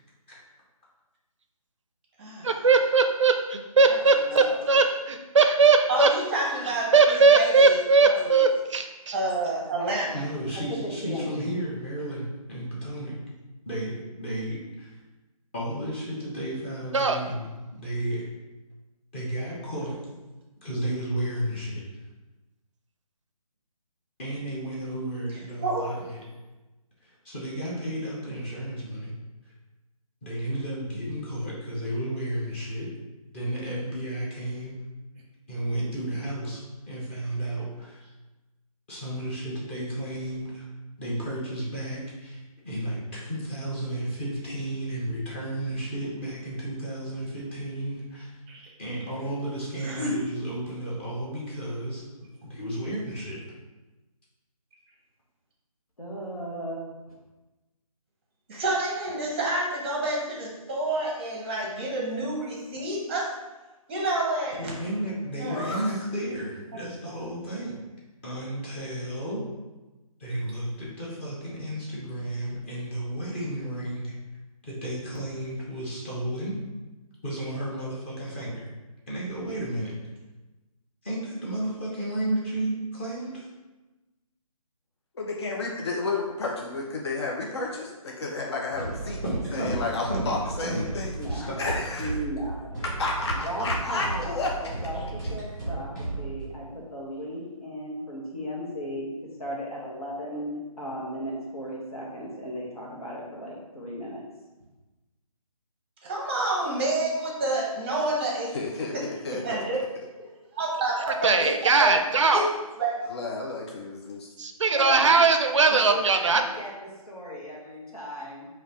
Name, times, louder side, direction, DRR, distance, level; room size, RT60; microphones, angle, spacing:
voice 1, 2.4-6.1 6.7-9.2 16.9-17.2 111.2-112.5 114.4-116.4, right 4 dB, 55° right, 6 dB, 0.4 m, -20 dB
voice 2, 5.9-7.7 8.0-8.2 9.1-10.2 25.6-25.9 48.5-48.6 49.8-50.1 58.5-63.4 63.9-64.7 65.4-65.9 67.0-67.1 106.0-108.6 108.9-109.0 109.3-109.8 110.5-111.5 111.8-111.9 112.3-112.4 112.8-113.1, right 2 dB, 20° right, -2 dB, 0.7 m, -29 dB
voice 3, 10.1-13.2 13.7-14.9 15.5-17.4 17.7-18.2 19.1-20.0 20.6-21.8 24.2-26.2 27.0-29.1 30.2-32.9 33.3-34.8 35.5-38.0 38.9-40.7 41.0-48.3 48.8-52.0 52.4-53.4 64.6-67.8 68.2-69.4 70.2-74.1 74.6-76.5 77.2-78.7 79.1-79.9 81.0-83.4 89.2-90.4 90.6-90.9 91.3-91.6, right 1 dB, 20° left, -6 dB, 0.9 m, -33 dB
voice 4, 10.7-11.4 56.0-56.8 91.2-91.5 92.0-92.8 93.4-104.2 114.7-115.2 115.7-116.7 117.1-118.5, equal, 75° left, -3 dB, 1.5 m, -36 dB
voice 5, 85.2-89.2 89.5-91.1 91.6-92.1 92.8-94.5 108.5-109.6 113.1-114.3, left 3 dB, 45° left, 0 dB, 0.5 m, -31 dB
sound 1, 88.7-96.4, right 2 dB, ahead, 1.1 m, -34 dB
3.2 x 2.8 x 4.2 m, 1.1 s
figure-of-eight pair, 160°, 19 cm